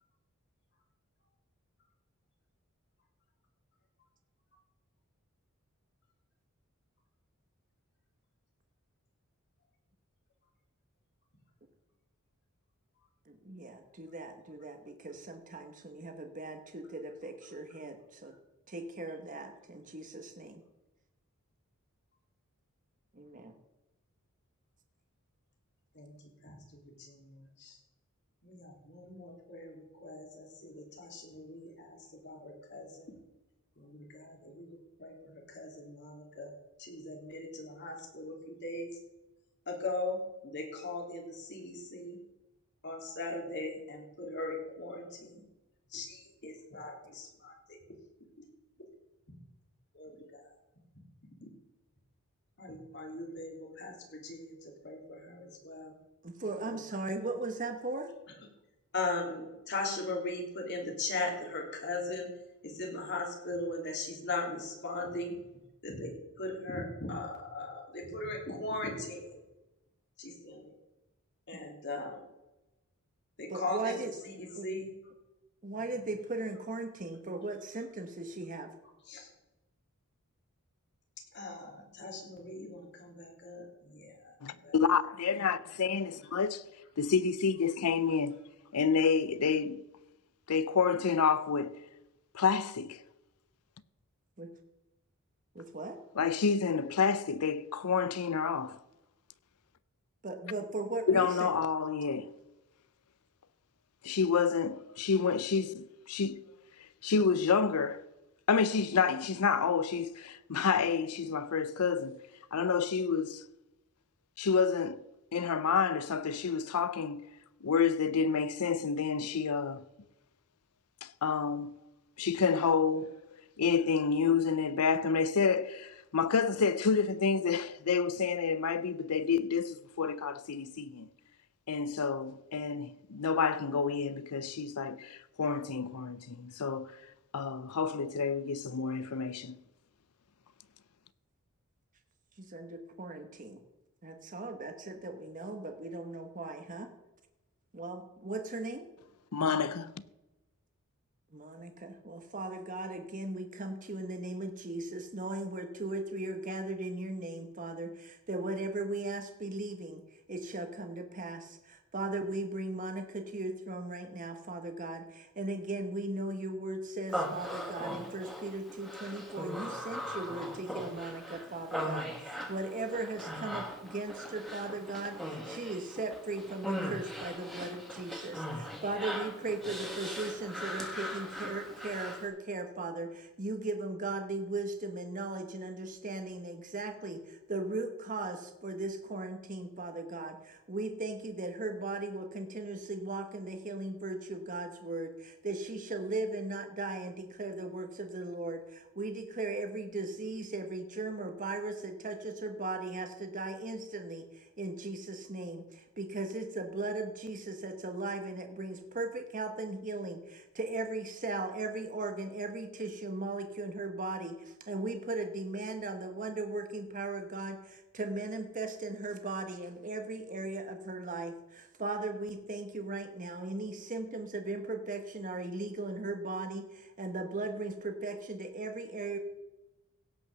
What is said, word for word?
Yeah, do that, do that, because sometimes when you have a bad tooth, it affects your head. So take care of that in Jesus' name. Amen. Thank you, Pastor Virginia. We have one more prayer request. I see that Tasha Marie asked about her cousin. Glory to God, that we would pray for her cousin Monica. She was admitted to the hospital a few days ago. They called in the C D C on Saturday and put her in quarantine. She is not responding. Glory to God. Are, are you available, Pastor Virginia, to pray for her as well? For I'm sorry, what was that for? Um, Tasha Marie put in the chat that her cousin is in the hospital and that she's not responding. That they put her, uh, they put her in quarantine. She's in, and um, they but called in the C D C. Why did they put her in quarantine? For what symptoms does she have? Uh, Tasha Marie, you want to come back up? Yeah. They're not saying as much. The C D C just came in and they they they quarantine off with plastic. With with what? Like she's in the plastic. They quarantine her off. But but for what reason? We don't know all yet. She wasn't. She went. She's she. She was younger. I mean, she's not. She's not old. She's my age. She's my first cousin. I don't know. She was. She wasn't in her mind or something. She was talking words that didn't make sense, and then she uh um she couldn't hold anything used in the bathroom. They said my cousin said two different things that they were saying that it might be, but they did. This was before they called the C D C in. And so, and nobody can go in because she's like quarantine, quarantine. So uh, hopefully today we get some more information. She's under quarantine. That's all. That's it that we know, but we don't know why, huh? Well, what's her name? Monica. Monica. Well, Father God, again, we come to you in the name of Jesus, knowing where two or three are gathered in your name, Father, that whatever we ask believing, it shall come to pass. Father, we bring Monica to your throne right now, Father God. And again, we know your word says, Father God, in First Peter two twenty-four, you sent your word to heal Monica, Father God. Whatever has come against her, Father God, she is set free from the curse by the blood of Jesus. Father, we pray for the physicians that are taking care, care of her care, Father. You give them godly wisdom and knowledge and understanding exactly the root cause for this quarantine, Father God. We thank you that her body will continuously walk in the healing virtue of God's word, that she shall live and not die and declare the works of the Lord. We declare every disease, every germ or virus that touches her body has to die instantly in Jesus' name, because it's the blood of Jesus that's alive and it brings perfect health and healing to every cell, every organ, every tissue and molecule in her body. And we put a demand on the wonder-working power of God to manifest in her body in every area of her life. Father, we thank you right now. Any symptoms of imperfection are illegal in her body, and the blood brings perfection to every area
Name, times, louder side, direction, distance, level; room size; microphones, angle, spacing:
voice 1, 13.3-18.3 18.7-20.6 23.1-23.5 56.2-58.1 73.5-74.1 74.5-74.7 75.6-78.7 94.4-94.5 95.5-96.0 100.2-101.5 142.4-143.6 144.0-146.9 147.7-148.8 151.3-160.0 160.3-229.2, right 2 dB, 35° right, 1.2 m, -38 dB
voice 2, 26.4-27.8 28.4-33.1 33.8-36.5 36.8-38.9 39.7-42.2 42.8-45.4 45.9-47.8 48.4-48.5 49.3-49.4 49.9-50.6 51.4-51.5 52.6-55.9 56.6-56.8 58.9-62.3 62.6-65.3 65.8-69.4 70.2-70.7 71.5-72.2 73.4-74.9 75.7-76.2 79.0-79.3 81.3-84.7, left 2 dB, 50° left, 3.1 m, -39 dB
voice 3, 84.4-86.6 87.0-88.4 88.7-89.8 90.5-91.8 92.3-93.0 96.2-98.8 101.1-102.3 104.0-106.4 107.0-108.0 108.5-112.2 112.5-113.4 114.4-115.0 115.3-117.2 117.6-119.8 121.0-121.7 122.2-123.2 123.6-131.1 131.7-136.9 137.3-139.6 149.3-149.9, left 6 dB, 85° left, 0.6 m, -29 dB
Human voice, 167.1-182.3, equal, ahead, 1.7 m, -40 dB
17.0 x 5.7 x 6.8 m
head